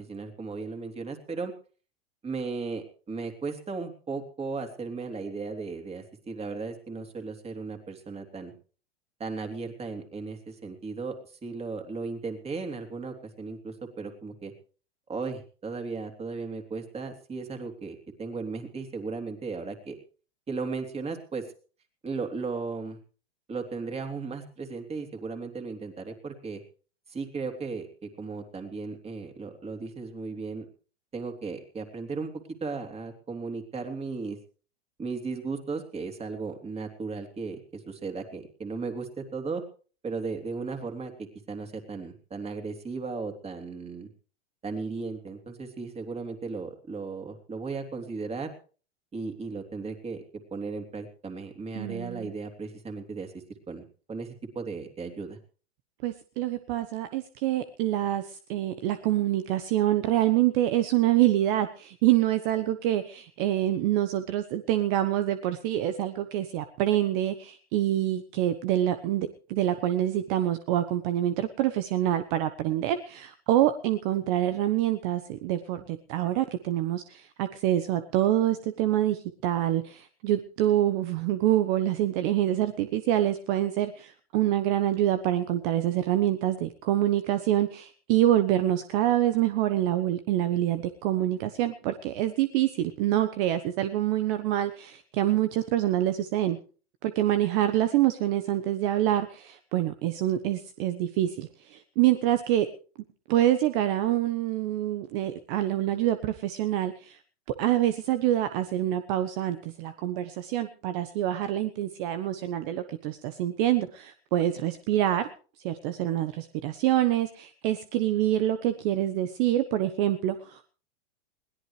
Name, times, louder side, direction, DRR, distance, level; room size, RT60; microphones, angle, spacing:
voice 1, 0.0-1.5 2.2-8.5 9.2-14.5 15.1-19.9 20.5-21.5 22.0-23.0 23.5-26.6 27.1-30.6 31.1-34.4 35.0-39.6 40.0-44.1 44.6-48.5 49.1-53.3 53.7-55.4, right 4 dB, 20° right, 6 dB, 3.3 m, -36 dB
voice 2, 51.7-52.3 56.0-96.6 97.0-102.7 103.3-107.2 107.6-115.3 115.6-120.6, right 13 dB, 50° right, 10 dB, 1.2 m, -26 dB
21.5 x 17.0 x 3.3 m, 0.39 s
hypercardioid pair, 115°, 33 cm